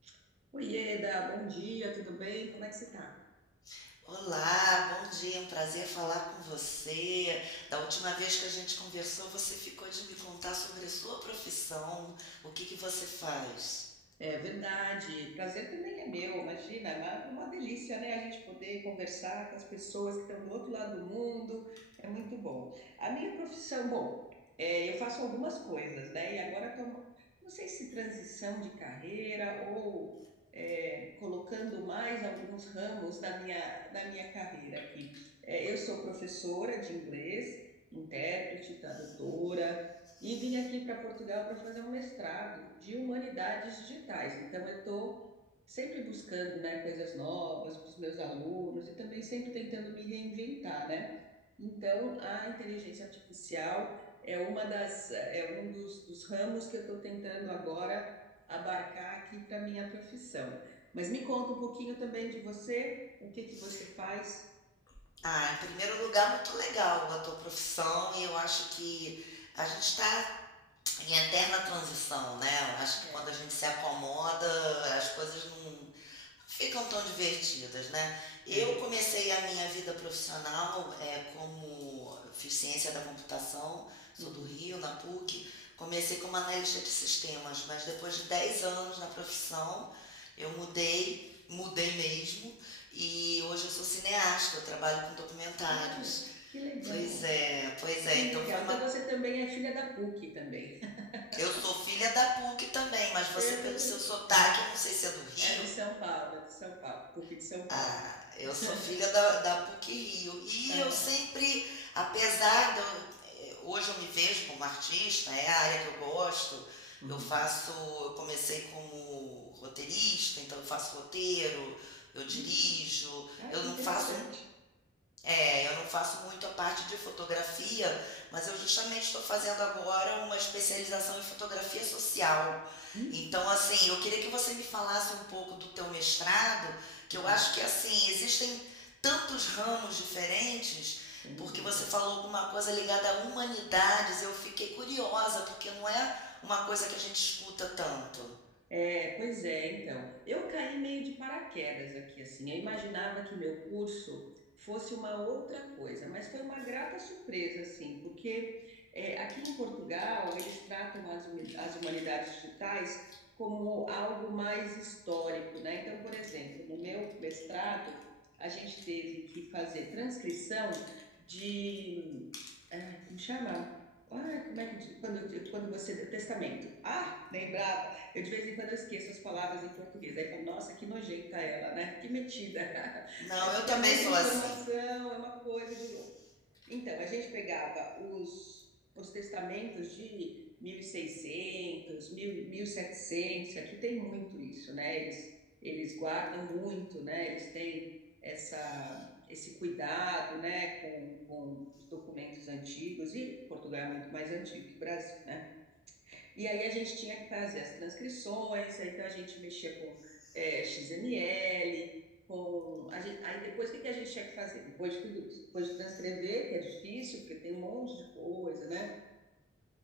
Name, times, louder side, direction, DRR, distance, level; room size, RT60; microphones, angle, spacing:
voice 1, 0.5-3.1 14.2-24.1 24.6-27.0 27.4-30.1 30.5-37.5 37.9-39.8 40.2-45.1 45.7-51.1 51.6-53.9 54.2-58.1 58.5-64.4 73.0-73.3 78.5-78.8 84.2-84.5 95.7-96.2 96.5-97.3 98.1-101.6 103.3-104.0 105.4-107.9 108.4-108.9 110.7-111.1 117.0-117.3 122.3-122.7 123.4-124.4 132.9-133.4 137.1-137.3 141.2-141.8 148.7-154.2 154.6-163.0 163.4-168.0 168.4-172.3 172.7-173.7 174.1-186.1 186.7-188.6 189.0-190.3 190.6-195.3 195.6-197.8 198.2-201.6 201.9-205.4 206.1-211.9 212.3-218.9, right 1 dB, 35° right, 1 dB, 0.5 m, -39 dB
voice 2, 3.7-13.8 63.6-63.8 65.2-70.3 70.9-96.6 96.8-98.7 101.4-105.6 107.7-124.2 125.2-148.3 172.3-172.4 183.2-184.5, left 1 dB, 20° left, -1 dB, 0.5 m, -34 dB
4.1 x 3.0 x 3.3 m, 1.0 s
head